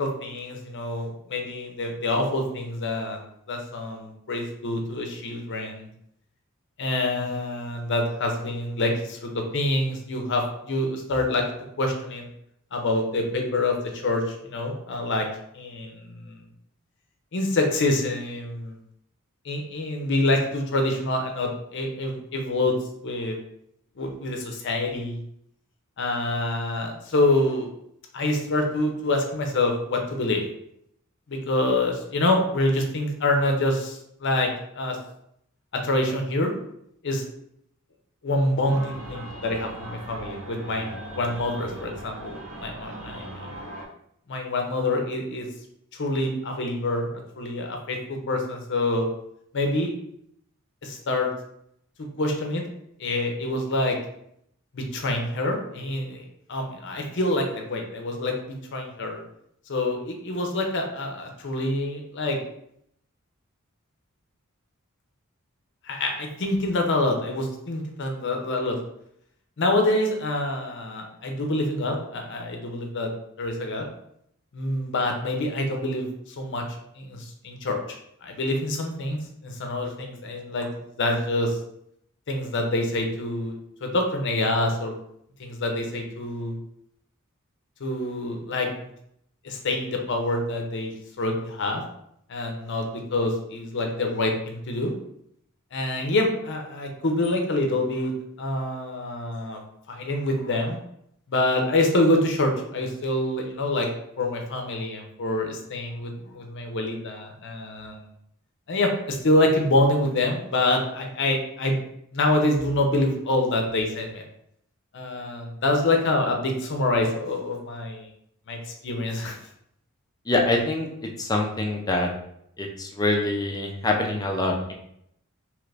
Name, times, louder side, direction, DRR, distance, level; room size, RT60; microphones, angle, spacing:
voice 1, 0.0-3.2 3.5-5.9 6.8-11.4 11.8-12.3 12.7-13.8 14.0-15.3 15.5-16.4 17.3-18.7 19.4-22.8 23.0-23.3 24.0-25.2 26.0-27.7 28.1-30.4 31.3-34.5 34.8-35.0 35.8-36.5 37.0-37.2 38.2-43.5 44.3-45.5 45.9-49.1 49.5-49.9 50.8-51.3 52.2-52.6 53.0-54.0 54.7-59.2 59.7-62.4 65.8-68.8 69.6-73.1 73.4-73.8 74.5-76.1 76.4-76.6 77.0-77.8 78.2-80.7 81.0-81.6 82.3-83.5 83.8-84.9 85.4-86.6 87.8-88.7 89.4-90.9 91.2-91.8 92.3-94.9 95.7-99.6 99.9-100.8 101.3-103.9 104.2-108.1 108.7-111.8 112.1-114.2 114.9-118.1 118.5-119.4, left 2 dB, 60° left, 3 dB, 0.6 m, -26 dB
sound 1, 38.7-43.8, right 1 dB, 80° right, 0.7 m, -39 dB
voice 2, 120.3-120.9 121.2-122.1 122.6-124.7, left 2 dB, 20° left, 1 dB, 0.4 m, -25 dB
3.0 x 2.5 x 3.2 m, 0.73 s
head